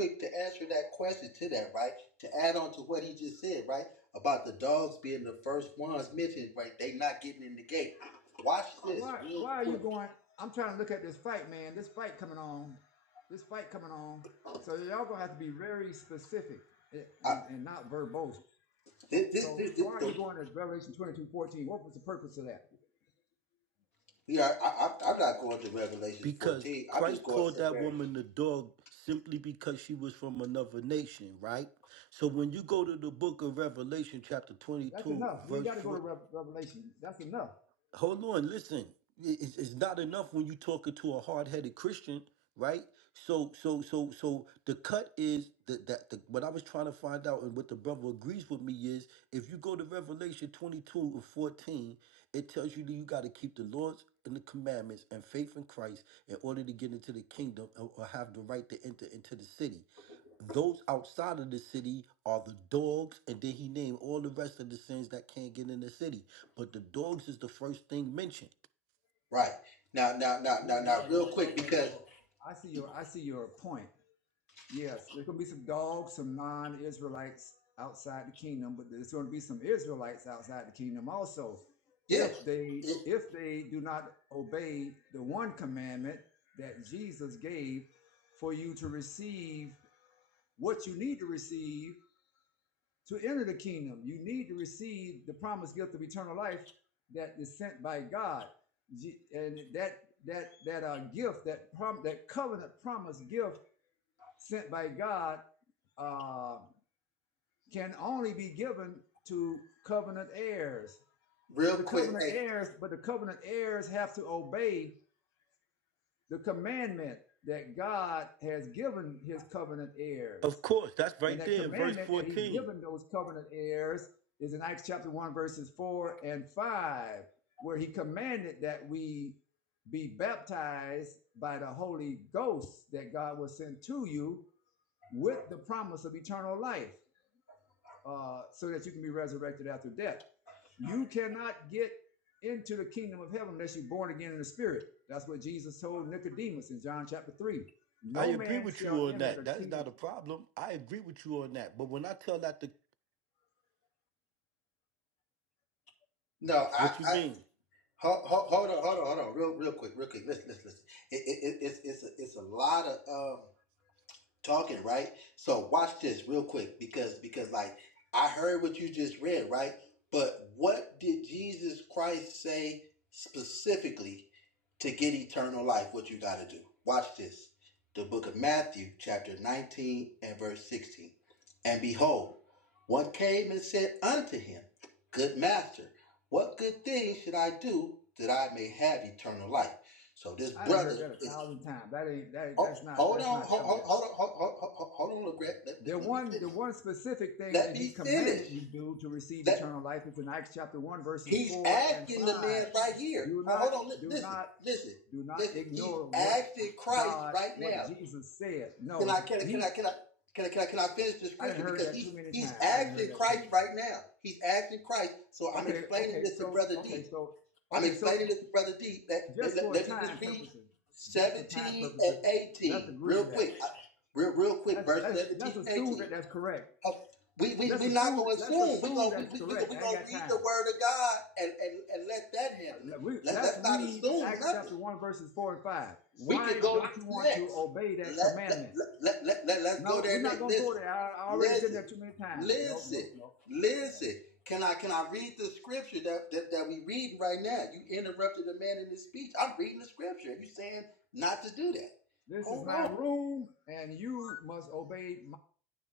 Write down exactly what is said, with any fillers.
to answer that question to that, right? To add on to what he just said, right? About the dogs being the first ones mentioned, right? They not getting in the gate. Watch this. Why, why are you going? I'm trying to look at this fight, man. This fight coming on. This fight coming on. So y'all gonna have to be very specific and, I, and not verbose. This, this, so this, this, why are you going to Revelation twenty-two fourteen? What was the purpose of that? Yeah, I, I, I'm not going to Revelation because fourteen. Christ called that Revelation. woman the dog simply because she was from another nation, right? So when you go to the book of Revelation, chapter twenty-two, that's enough. You got to go to Re Revelation. That's enough. Hold on, listen. It's, it's not enough when you talking to a hard-headed Christian, right? So, so, so, so the cut is that that the, what I was trying to find out, and what the brother agrees with me is, if you go to Revelation twenty-two and fourteen, it tells you that you got to keep the laws and the commandments and faith in Christ in order to get into the kingdom or, or have the right to enter into the city. Those outside of the city are the dogs, and then he named all the rest of the sins that can't get in the city. But the dogs is the first thing mentioned. Right. Now, now, now, now, now, real quick, because I see your, I see your point. Yes, there's gonna be some dogs, some non-Israelites outside the kingdom, but there's going to be some Israelites outside the kingdom also. Yeah. If they, if they do not obey the one commandment that Jesus gave for you to receive what you need to receive to enter the kingdom, you need to receive the promised gift of eternal life that is sent by God. And that that that uh, gift, that prom that covenant promise gift sent by God uh, can only be given to covenant heirs. Real the quick, covenant hey. heirs, but the covenant heirs have to obey the commandment that God has given His covenant heirs. Of course, that's right there, verse fourteen. That He's given those covenant heirs is in Acts chapter one, verses four and five. Where he commanded that we be baptized by the Holy Ghost that God will send to you with the promise of eternal life, uh, so that you can be resurrected after death. You cannot get into the kingdom of heaven unless you're born again in the spirit. That's what Jesus told Nicodemus in John chapter three. No I agree with you on that. That's not a problem. I agree with you on that. But when I tell that the No, what I, you I, mean? Hold, hold, hold on, hold on, hold on, real, real quick, real quick. Listen, listen, listen. It, it, it's, it's, a, it's a lot of um, talking, right? So watch this real quick, because, because, like, I heard what you just read, right? But what did Jesus Christ say specifically to get eternal life? What you got to do? Watch this. The book of Matthew, chapter nineteen and verse sixteen. And behold, one came and said unto him, Good master, what good thing should I do that I may have eternal life? So this I brother heard that a thousand is, times. That ain't that. Oh, that's not. Hold that's on, not hold, hold, hold on, hold, hold, hold, hold on, LeGrand. The one, the one specific thing let that he commanded you to do to receive let, eternal life is in Acts chapter one, verses he's four asking and five. The man right here. Do not, hold on, listen, do not, listen. Do not listen. ignore he's asking Christ God, right now. What Jesus said. No. Can I? Can I? Can I? Can I? Can I, can I, can I finish the scripture? Because he, he's asking Christ right now. He's asking Christ. So I'm okay, explaining okay, this so, to Brother okay, D. So, okay, I'm explaining so, this to Brother D. That, just let, let me just read seventeen and eighteen. Real quick. I, real, real quick. That's, verse that's, seventeen and eighteen. That that's correct. Oh, we we we not going to assume. We're going we, we, we, we to read the word of God and, and, and let that handle it. We, let, let's not assume Acts nothing. Chapter one, verses four and five. We Why can go don't you want next. to obey that let, commandment? Let, let, let, let, let's no, go there. We're not going to go there. I, I already listen, did that too many times. Listen, no, no, no. listen. Can I can I read the scripture that, that, that we reading right now? You interrupted the man in his speech. I'm reading the scripture. You're saying not to do that. This Hold is my on. room, and you must obey my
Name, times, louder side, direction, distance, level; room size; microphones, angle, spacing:
voice 1, 0.0-1.9 2.2-3.9 4.2-8.1 8.4-9.8 14.4-14.6 17.2-17.4 19.1-20.2 24.3-27.4 27.7-27.9 69.3-72.0 72.7-72.8 74.6-74.8 82.1-82.3 82.8-83.0 104.2-104.3 106.1-106.2 111.5-112.3 137.8-138.0 140.8-141.0 156.4-157.2 158.0-163.5 164.4-169.7 170.1-172.8 173.1-174.2 174.8-177.5 177.9-181.1 181.6-182.3 182.9-184.6 185.1-185.9 186.3-191.3 192.6-195.8 196.1-196.4 197.5-198.6 199.5-199.6 201.3-204.4 204.6-204.9 205.3-205.5 205.8-207.9 209.0-209.9 210.3-212.1 212.3-215.1 215.4-217.0 217.7-220.4 221.0-223.9 224.1-226.1 226.8-226.9 227.4-232.9 233.2-234.7 236.3-237.4 238.1-240.6 241.3-241.8 242.3-243.1 243.5-244.2 244.5-250.8 251.1-251.9 252.5-252.9, left 1 dB, 75° left, 2.0 m, -33 dB
voice 2, 8.9-12.8 13.3-14.3 14.6-16.6 16.9-18.4 19.4-22.6 34.9-37.6 70.6-72.0 72.4-73.9 74.7-77.5 77.8-81.6 82.1-86.2 86.5-87.8 88.3-89.8 90.6-91.9 93.1-96.6 97.1-98.5 98.9-100.0 100.2-103.6 104.4-105.4 106.0-106.7 107.7-109.0 109.3-111.0 111.7-114.9 116.3-117.2 117.4-120.4 121.3-124.1 124.4-127.3 127.6-129.3 129.9-134.4 135.1-136.9 138.0-140.2 140.8-142.0 142.4-147.6 148.0-149.8 190.5-193.8 195.8-202.7 203.2-203.7 204.0-204.5 205.1-206.4 206.9-209.7 211.4-213.5 215.5-217.3 217.7-218.2 219.3-220.6 221.1-222.0 222.7-223.4 224.7-226.7 227.6-230.4 232.7-238.7 239.8-243.3 252.3-255.4, left 8 dB, 50° left, 0.8 m, -39 dB
voice 3, 26.2-36.0 37.9-38.9 39.2-42.2 42.6-42.9 43.2-52.0 52.3-54.0 54.2-68.5 120.4-122.7 148.1-152.5 156.8-157.4, right 12 dB, 55° right, 0.4 m, -37 dB
9.6 x 3.6 x 7.1 m
figure-of-eight pair, 70°, 8 cm